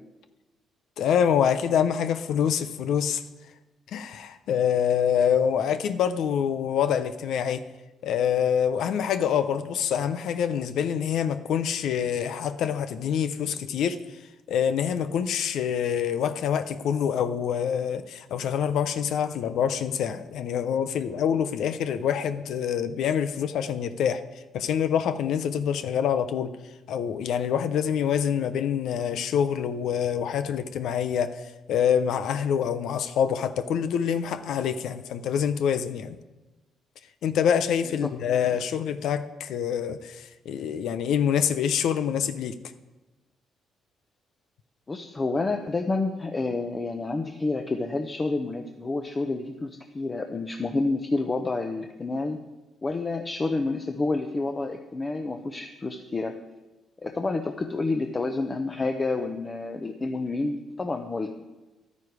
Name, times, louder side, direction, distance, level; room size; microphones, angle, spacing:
voice 1, 1.0-3.2 3.9-7.6 8.0-14.0 14.5-24.2 24.5-26.6 26.9-36.2 37.2-42.6, left 8 dB, 80° left, 0.6 m, -26 dB
voice 2, 44.9-52.4 52.8-56.3 57.0-61.3, left 3 dB, 30° left, 0.9 m, -29 dB
11.5 x 9.6 x 4.8 m
cardioid pair, 90°, 0 cm